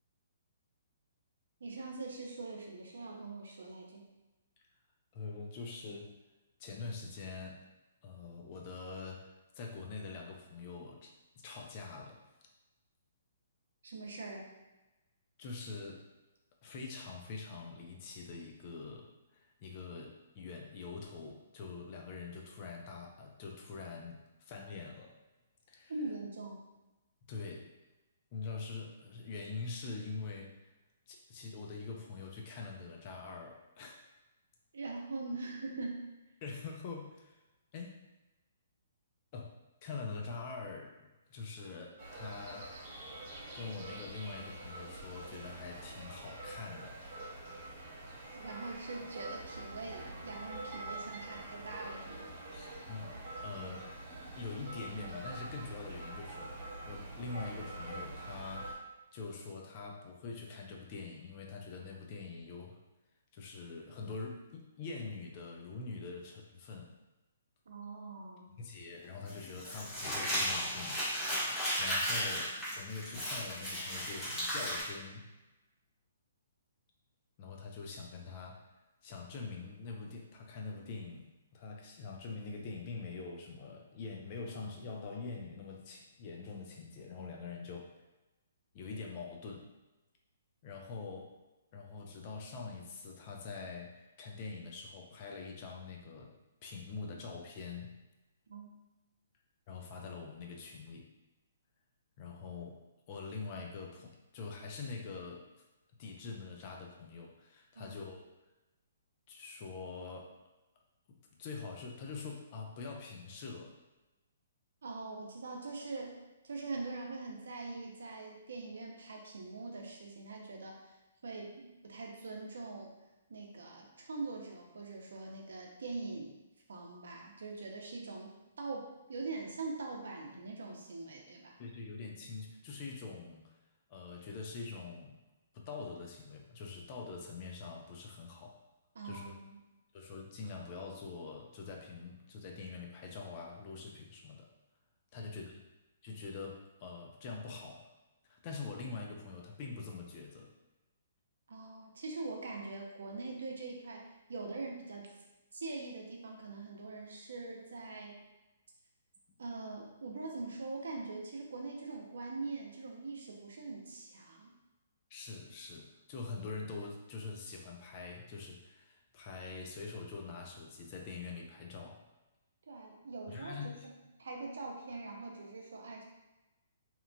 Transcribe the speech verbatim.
你上次是说有什么事要跟我说来着？呃，就是前段时间，呃，我的在国内的两个朋友吵架了，什么事儿？就是非常非常离奇的一个一个缘由头，就两个人就突然大，呃就突然翻脸了。这么严重？对，你知道是原因是因为，其其实我的一个朋友去看了《哪吒二》，然后呢？然后哎看了《哪吒二》，就是他跟我那个另外一个朋友说，觉得还挺好看的。然后是觉得品味，两个人品味相差太大了，是吗？呃，有一点点吧，但是更主要的原因就是我另外一个朋友他就说他不会去看这部电影，因为他觉得那部电影有就是很多厌女的辱女的成分情哦，节，然后他就觉得他不会去那个电影。然后我那个去看了，我那个朋友就较真，然后他就想跟他想证明那部电，他看那部电影，他想证明那个电影并没有什么艳，没有上要到艳女那么情严重的情节，然后两个人就有一点矛盾，然后然后直到上一次他在看电影的时候拍了一张那个屏幕的照片，哦，然后发在了我们那个群里，然后我另外一个朋就还是那个抵制哪吒的朋友，他就说最好是他就说啊不要平射，哦，我知道，就是就是很多人会很在意在电影院拍屏幕的事情，他觉得会不太尊重那个创作者或者说那个电影方吧，就是觉得是一种盗，有点像盗版的那种行为，对吧？对对，有点轻，就是一种呃觉得是一种不道德的行为吧，就是道德层面上不是很好，就是啊，就是说尽量不要做就在屏就在电影院里拍照啊录视频什么的，他就觉得就觉得呃这样不好，但是我另外一个朋友他并不这么觉得。哦，其实我感觉国内对这一块，有的人比较介意的地方，可能很多人是在呃，我不知道怎么说，我感觉其实国内这种观念、这种意识不是很强。是是，就很多人都就是喜欢拍，就是拍随手就拿手机在电影院里拍照。对，有时候只是拍个照片，然后只是说，哎，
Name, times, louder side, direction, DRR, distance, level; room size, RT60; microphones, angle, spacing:
voice 1, 1.6-4.0 13.8-14.5 25.9-26.6 34.7-36.1 48.3-52.3 67.7-68.5 98.5-98.7 107.8-108.0 114.8-116.2 116.4-120.9 121.2-122.9 123.3-126.4 126.7-128.3 128.6-131.5 139.0-139.6 145.2-145.3 151.5-154.0 154.3-155.1 155.5-158.2 159.4-164.5 172.7-173.6 173.8-173.9 174.2-176.0, right 3 dB, 75° right, 0 dB, 0.6 m, -42 dB
voice 2, 5.1-6.1 6.6-7.6 8.0-12.2 15.4-16.0 16.6-25.1 25.7-25.9 27.3-27.7 28.3-30.7 31.1-34.1 36.4-37.4 37.7-38.0 39.3-39.5 39.8-42.8 43.5-47.0 52.5-53.9 54.3-58.8 59.1-62.8 63.3-67.0 68.6-75.3 77.4-78.6 79.0-87.9 88.7-89.7 90.6-91.3 91.7-97.9 99.7-101.1 102.2-102.8 103.1-105.6 106.0-108.3 109.3-110.4 111.1-113.8 131.6-133.6 133.9-135.2 135.5-138.6 139.0-139.3 139.9-144.5 145.1-145.6 146.0-147.9 148.2-150.5 165.1-172.0 173.3-173.9, left 4 dB, 40° left, 1 dB, 0.4 m, -44 dB
sound 1, 42.0-58.7, right 2 dB, 40° right, 0.8 m, -45 dB
Crumpling crinkling, 69.3-74.8, equal, 15° left, 1.2 m, -35 dB
2.9 x 2.5 x 2.2 m, 1.1 s
hypercardioid pair, 145°, 0 cm